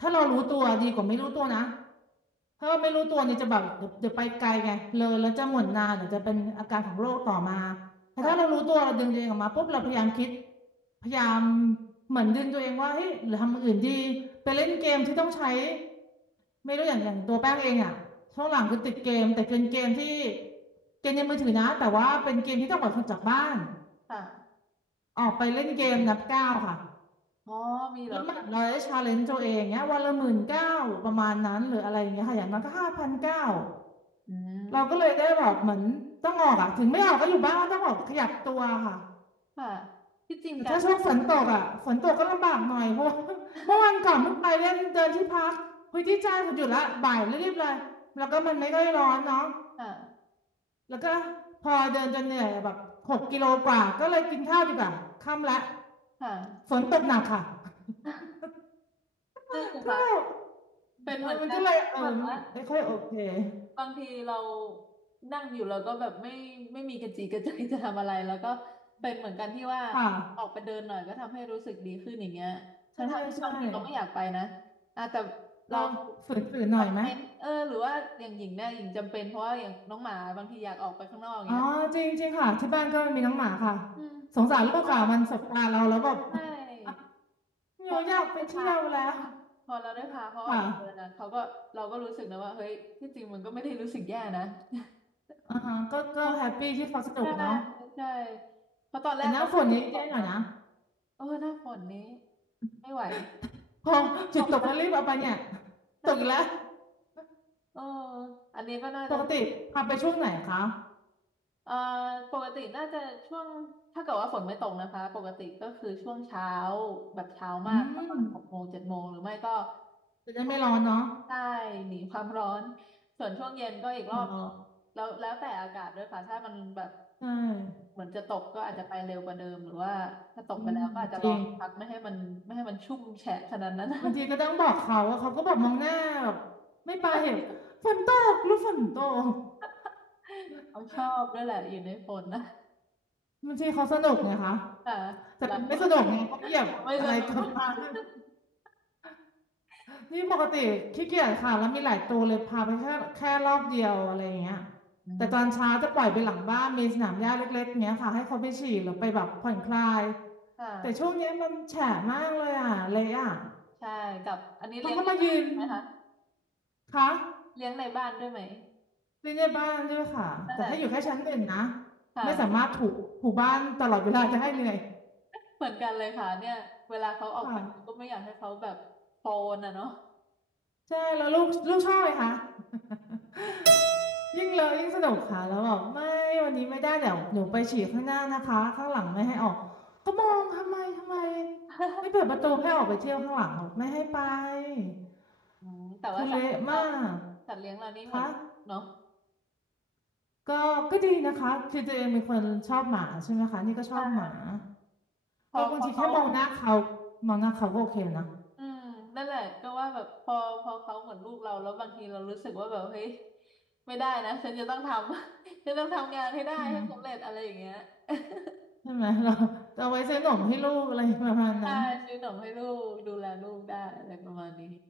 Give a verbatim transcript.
ถ้าเรารู้ตัวดีกว่าไม่รู้ตัวนะถ้าเราไม่รู้ตัวนี่จะแบบเดี๋ยวไปไกลไงเลยแล้วจะหมุนนานหรือจะเป็นอาการของโรคต่อมาแต่ถ้าเรารู้ตัวเราดึงตัวเองออกมาปุ๊บเราพยายามคิดพยายามเหมือนดึงตัวเองว่าเฮ้ยหรือทำอื่นดีไปเล่นเกมที่ต้องใช้ไม่รู้อย่างอย่างตัวแป้งเองอ่ะช่วงหลังคือติดเกมแต่เป็นเกมที่เกมในมือถือนะแต่ว่าเป็นเกมที่ต้องออกจากบ้านออกไปเล่นเกมนับก้าวค่ะอ๋อมีเหรอแล้วเราได้ชาเลนจ์ตัวเองเนี้ยวันละหมื่นเก้าประมาณนั้นหรืออะไรอย่างเงี้ยค่ะอย่างนั้นก็ห้าพันเก้าเราก็เลยได้แบบเหมือนต้องออกอ่ะถึงไม่ออกก็อยู่บ้านต้องออกขยับตัวค่ะค่ะที่จริงถ้าช่วงฝนตกอ่ะฝนตกก็ลำบากหน่อยเพราะเมื่อวันก่อนเพิ่งไปเล่นเดินที่พักคุยที่ใจผมหยุดละบ่ายรีบเลยแล้วก็มันไม่ค่อยร้อนเนาะแล้วก็พอเดินจนเหนื่อยแบบหกกิโลกว่าก็เลยกินข้าวดีกว่าค่ำละฝนตกหนักค่ะเป็นเหมือนมันก็เลยเออไม่ค่อยโอเคบางทีเรานั่งอยู่เราก็แบบไม่ไม่มีกระจีกระใจจะทำอะไรแล้วก็เป็นเหมือนกันที่ว่าออกไปเดินหน่อยก็ทำให้รู้สึกดีขึ้นอย่างเงี้ยทั้งที่บางทีเราไม่อยากไปนะอ่ะแต่เราฝืนๆหน่อยไหมเออหรือว่าอย่างหญิงเนี่ยหญิงจำเป็นเพราะว่าอย่างน้องหมาบางทีอยากออกไปข้างนอกอย่างเงี้ยอ๋อจริงจริงค่ะที่บ้านก็มีน้องหมาค่ะสงสารลูกค่ะมันสบตาเราแล้วแบบเราอยากไปเที่ยวแล้วพอเราได้พาเขาออกไปนะเขาก็เราก็รู้สึกนะว่าเฮ้ยที่จริงมันก็ไม่ได้รู้สึกแย่นะอ่าฮะก็ก็แฮปปี้ที่เขาสนุกเนาะใช่เพราะตอนแรกหน้าฝนนี้แย่หน่อยนะเออหน้าฝนนี้ไม่ไหวพอจุดตกแล้วรีบเอาไปเนี่ยตกอีกแล้วเอออันนี้ก็น่าปกติพาไปช่วงไหนคะเอ่อปกติน่าจะช่วงถ้าเกิดว่าฝนไม่ตกนะคะปกติก็คือช่วงเช้าแบบเช้ามากประมาณหกโมงเจ็ดโมงหรือไม่ก็จะได้ไม่ร้อนเนาะใช่หนีความร้อนส่วนช่วงเย็นก็อีกรอบแล้วแล้วแต่อากาศด้วยค่ะถ้ามันแบบเหมือนจะตกก็อาจจะไปเร็วกว่าเดิมหรือว่าถ้าตกไปแล้วก็อาจจะรอพักไม่ให้มันไม่ให้มันชุ่มแฉะขนาดนั้นบางทีก็ต้องบอกเขาเขาก็บอกมองหน้าแบบไม่ไปเห็นฝนตกรู้ฝนตกเขาชอบด้วยแหละอยู่ในฝนนะบางทีเขาสนุกไงคะแต่ไม่สนุกไงเขาเกียบอะไรก็มานี่ปกติขี้เกียจค่ะแล้วมีหลายตัวเลยพาไปแค่แค่รอบเดียวอะไรอย่างเงี้ยแต่ตอนเช้าจะปล่อยไปหลังบ้านมีสนามหญ้าเล็กๆเงี้ยค่ะให้เขาไปฉี่หรือไปแบบผ่อนคลายแต่ช่วงนี้มันแฉะมากเลยอ่ะเลยอ่ะใช่กับอันนี้เลี้ยงมายืนไหมคะคะเลี้ยงในบ้านด้วยไหมเลี้ยงในบ้านด้วยค่ะแต่ถ้าอยู่แค่ชั้นหนึ่งนะไม่สามารถถูถูบ้านตลอดเวลาจะให้เหนื่อยเหมือนกันเลยค่ะเนี่ยเวลาเขาออกไปก็ไม่อยากให้เขาแบบโฟนอ่ะเนาะใช่แล้วลูกลูกชอบไหมคะยิ่งเลยยิ่งสนุกค่ะแล้วบอกไม่วันนี้ไม่ได้เดี๋ยวหนูไปฉี่ข้างหน้านะคะข้างหลังไม่ให้ออกก็มองทำไมทำไมไม่เปิดประตูให้ออกไปเที่ยวข้างหลังไม่ให้ไปแต่ว่าเละมากสัตว์เลี้ยงเรานี่คะเนาะก็ก็ดีนะคะคือตัวเองเป็นคนชอบหมาใช่ไหมคะนี่ก็ชอบหมาพอบางทีแค่มองหน้าเขามองหน้าเขาก็โอเคนะอืมนั่นแหละก็ว่าแบบพอพอเขาเหมือนลูกเราแล้วบางทีเรารู้สึกว่าแบบเฮ้ยไม่ได้นะฉันจะต้องทำฉันต้องทำงานให้ได้ให้สำเร็จอะไรอย่างเงี้ยใช่ไหมเราเอาไว้ซื้อขนมให้ลูกอะไรประมาณนั้นใช่ซื้อขนมให้ลูกดูแลลูกได้อะไรประมาณนี้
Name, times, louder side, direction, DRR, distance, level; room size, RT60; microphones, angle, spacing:
voice 1, 0.0-1.7 2.6-7.8 8.2-10.3 11.0-11.8 12.1-14.1 14.5-15.8 16.6-18.0 18.4-20.3 21.0-23.7 25.2-26.8 28.1-33.7 34.7-39.0 40.7-45.6 45.9-47.8 48.2-49.5 50.9-51.3 51.6-52.8 53.0-55.7 56.7-57.4 59.5-60.2 61.2-63.5 69.9-70.2 73.0-73.8 75.7-76.0 76.4-77.1 81.5-83.9 84.3-86.2 87.8-89.3 90.5-90.7 95.5-97.6 99.2-100.4 103.1-103.2 103.8-105.4 106.1-106.5 109.1-109.4 109.7-110.7 117.7-118.3 120.3-121.1 124.1-124.5 127.2-127.7 130.6-131.5 134.0-136.4 136.9-137.4 137.8-139.3 140.5-140.6 140.9-141.0 143.4-144.6 145.6-146.7 147.0-148.0 149.0-149.1 149.9-154.7 155.2-160.1 160.8-163.5 164.8-165.8 166.9-167.2 169.2-171.7 172.2-174.8 177.4-177.7 180.9-182.4 183.1-183.8 184.3-189.5 190.1-191.5 192.1-194.9 196.2-197.2 198.1-198.4 200.5-204.6 205.6-206.9 207.2-208.3 216.6-216.9 218.8-219.5 219.8-221.9, left 1 dB, 20° left, 5 dB, 1.8 m, -27 dB
voice 2, 24.1-24.4 27.5-28.4 34.3-34.9 39.6-39.9 40.3-40.8 41.1-41.2 43.5-43.8 49.8-50.1 56.2-56.6 58.0-58.4 59.5-60.1 61.1-61.6 62.0-62.5 63.8-64.8 65.2-68.7 69.0-70.0 70.4-72.6 73.0-74.5 75.0-75.3 75.7-76.2 76.8-81.6 84.0-84.3 84.8-85.1 85.8-87.0 87.9-89.3 89.7-94.9 96.2-96.3 97.2-98.4 98.9-99.5 99.9-100.3 101.2-102.2 102.8-103.3 104.4-104.5 106.0-106.2 107.7-109.2 111.7-118.3 118.5-119.8 120.5-120.6 121.3-124.3 125.0-127.0 128.0-134.2 137.1-137.6 139.6-139.9 140.2-142.5 144.9-145.2 145.5-145.9 146.4-148.1 149.7-149.8 155.1-155.4 160.6-161.0 163.8-165.0 165.6-165.8 167.6-168.7 170.5-170.8 172.2-172.4 175.6-177.5 177.9-178.8 179.2-180.0 183.3-183.8 191.7-192.1 195.6-196.4 196.7-196.9 197.5-198.3 198.7-198.9 203.9-204.3 205.5-206.3 208.6-213.2 213.9-218.6 221.6-224.8, equal, ahead, 3 dB, 0.8 m, -36 dB
Keyboard (musical), 183.7-186.0, right 4 dB, 55° right, 0.7 m, -27 dB
20.0 x 18.5 x 3.8 m, 0.93 s
head